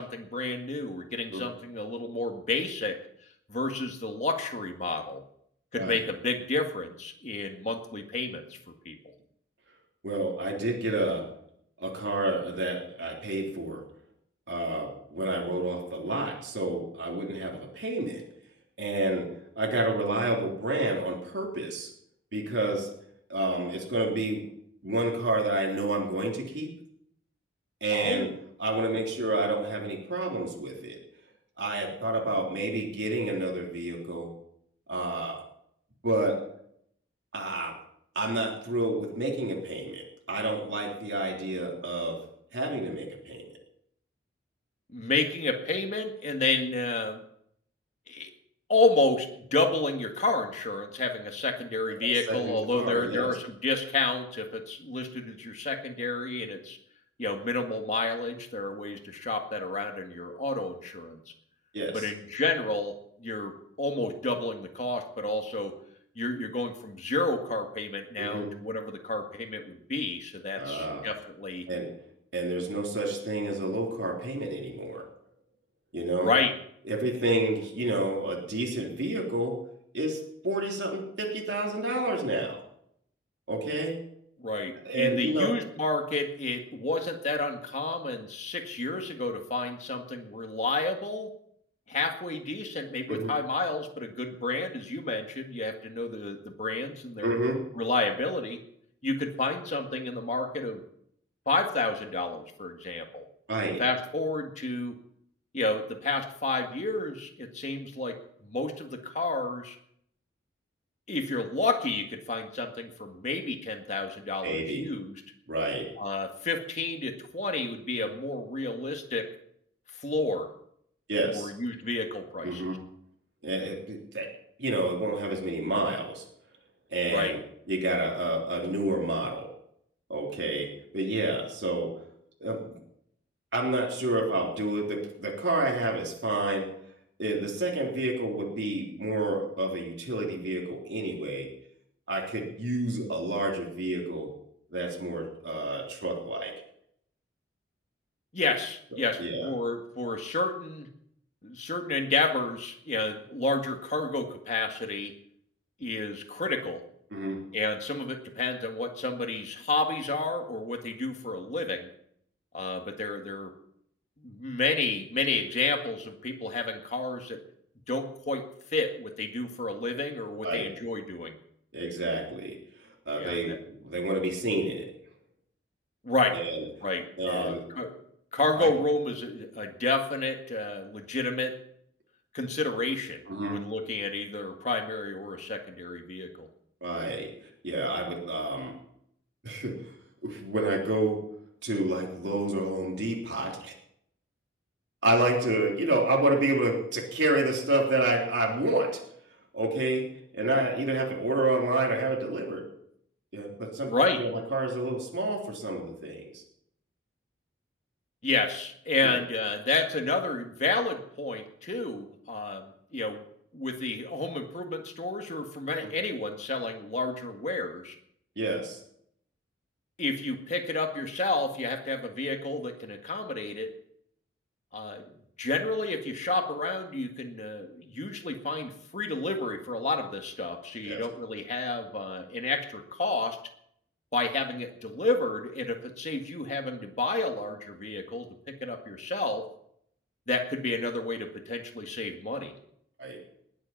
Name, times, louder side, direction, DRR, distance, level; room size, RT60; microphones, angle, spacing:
voice 1, 0.0-3.0 3.5-5.2 5.7-8.6 8.9-9.0 27.9-28.3 44.9-47.2 48.1-48.3 48.7-56.8 57.2-61.2 61.9-65.8 66.2-71.7 76.2-76.5 84.4-91.3 91.9-97.3 97.8-98.6 99.0-100.8 101.5-103.2 103.8-105.0 105.5-108.2 108.4-109.8 111.1-115.2 116.0-119.3 120.0-120.5 121.3-122.7 127.1-127.3 148.3-150.9 151.4-155.1 155.8-156.8 157.5-161.9 162.5-163.5 164.2-167.4 167.9-171.4 173.1-173.6 176.0-176.3 176.8-178.0 178.3-181.6 182.3-186.5 203.9-204.2 208.2-213.2 213.5-218.0 220.0-223.7 224.7-225.0 225.4-233.4 234.1-239.5 240.3-242.5, left 3 dB, 40° left, 5 dB, 1.9 m, -30 dB
voice 2, 10.0-11.3 11.8-13.8 14.5-18.2 18.8-19.3 19.6-21.9 22.3-22.9 23.3-24.4 24.8-26.7 27.8-28.3 28.6-31.0 31.6-34.3 34.9-35.4 36.0-36.4 37.3-37.8 38.2-42.2 42.5-43.5 52.0-53.3 61.7-62.1 68.2-68.5 70.6-71.0 71.7-71.9 72.3-75.0 75.9-76.3 76.9-79.6 79.9-82.6 83.5-84.0 84.8-85.5 93.1-93.3 97.2-97.6 103.5-103.8 114.4-114.9 115.5-115.9 121.1-121.5 122.4-122.8 123.4-124.3 124.6-126.2 126.9-127.4 127.7-129.5 130.1-131.9 132.4-132.8 133.5-136.7 137.2-141.5 142.1-144.3 144.7-146.5 149.2-149.5 157.1-157.4 170.4-170.7 171.7-172.6 173.1-174.9 176.3-176.6 177.2-177.6 178.6-178.7 183.3-183.6 186.8-187.3 187.6-188.7 189.4-189.9 190.2-191.2 191.6-193.7 195.0-199.0 199.5-200.1 200.3-202.7 203.3-206.4 209.0-209.2 218.4-218.8 230.8-231.0 243.0-243.2, right 2 dB, 90° right, 0 dB, 3.6 m, -29 dB
19.5 x 7.8 x 7.2 m, 0.68 s
head